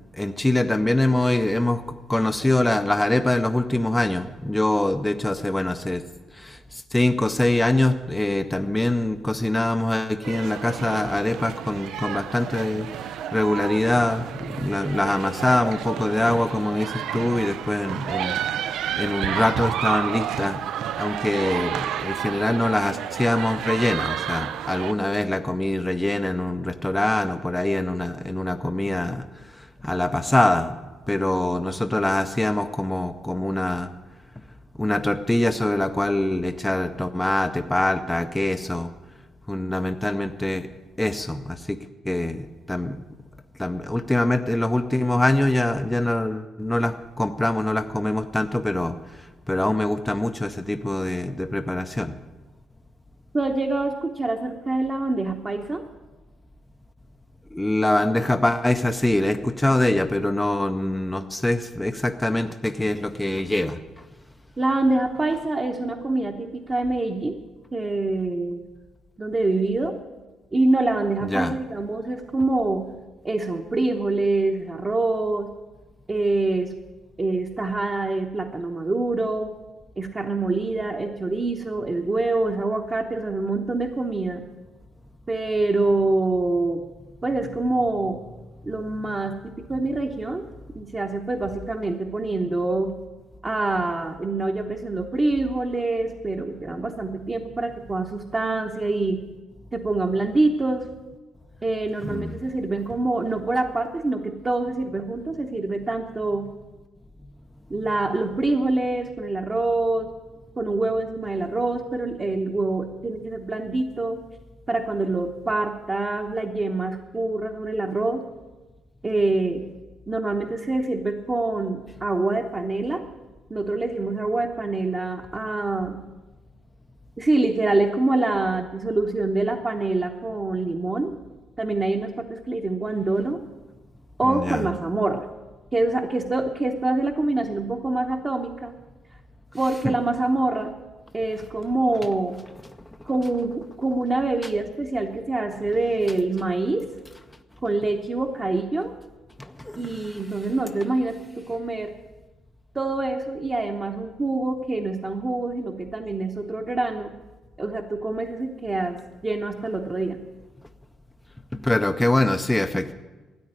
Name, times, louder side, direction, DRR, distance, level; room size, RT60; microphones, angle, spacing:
voice 1, 0.1-6.0 6.3-20.6 21.0-30.7 31.1-33.9 34.7-38.9 39.5-40.7 41.0-41.8 42.0-43.0 43.6-52.1 57.5-63.8 71.2-71.6 102.0-102.4 134.3-134.7 139.8-139.9 149.4-150.1 161.5-162.9, left 1 dB, 5° left, 7 dB, 0.6 m, -24 dB
Patio del recreo en instituto de Huesca, 10.2-24.9, right 10 dB, 70° right, 0.5 m, -30 dB
voice 2, 53.3-55.8 64.6-67.4 67.7-68.6 69.2-69.9 70.5-72.9 73.2-75.5 76.1-76.7 77.2-79.5 80.0-84.5 85.3-86.8 87.2-88.2 88.7-90.5 90.7-92.9 93.4-99.2 99.7-100.9 101.6-106.5 107.7-110.1 110.6-114.2 114.7-118.2 119.0-119.6 120.1-123.0 123.5-126.0 127.2-131.1 131.6-133.4 134.2-135.3 135.7-138.8 139.5-140.7 141.1-142.4 143.0-146.9 147.6-148.9 149.7-151.9 152.7-157.1 157.6-160.2, right 2 dB, 20° right, 1 dB, 0.9 m, -25 dB
13.0 x 9.8 x 9.8 m, 1.2 s
cardioid pair, 170°, 0 cm